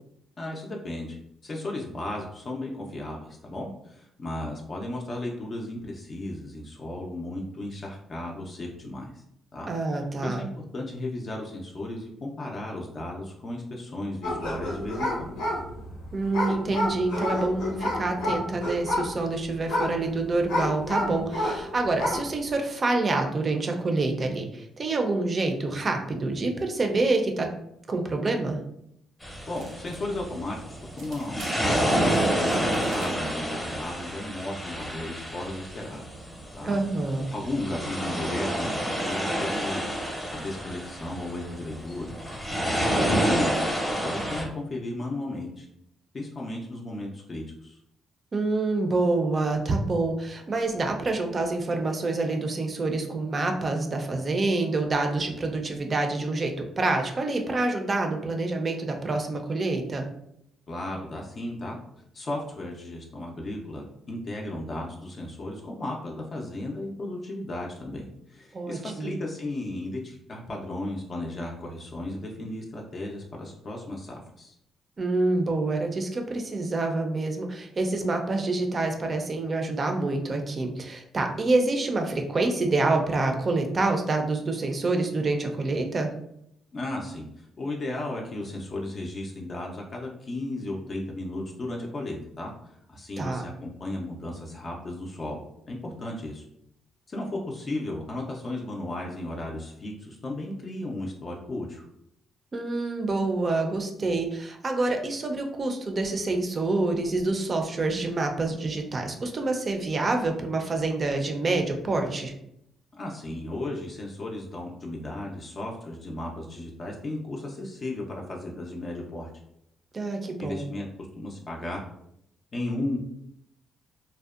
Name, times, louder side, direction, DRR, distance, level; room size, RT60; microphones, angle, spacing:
voice 1, 0.4-1.2 1.4-9.2 9.5-9.7 10.2-15.3 29.5-31.4 31.6-36.0 36.5-36.8 37.3-38.7 38.9-39.8 40.3-42.1 42.8-43.6 43.9-45.7 46.1-47.8 60.7-61.8 62.1-74.5 86.7-95.4 95.7-96.4 97.1-101.9 112.9-119.3 120.4-121.8 122.5-123.0, left 1 dB, 40° left, -1 dB, 0.4 m, -35 dB
voice 2, 9.7-10.5 16.1-27.5 27.9-28.6 36.6-37.3 48.3-60.0 68.5-69.2 75.0-86.1 93.2-93.5 102.5-112.3 119.9-120.6, right 2 dB, 35° right, 4 dB, 0.4 m, -27 dB
sound 1, 14.2-21.6 21.9-22.3, left 1 dB, 85° left, 0.7 m, -29 dB
sound 2, 29.2-44.4, equal, 10° left, 0.7 m, -29 dB
sound 3, 29.6-30.0 30.3-30.4 30.9-33.3, right 3 dB, 85° right, 0.6 m, -46 dB
2.6 x 2.1 x 2.3 m, 0.76 s
cardioid pair, 90°, 0 cm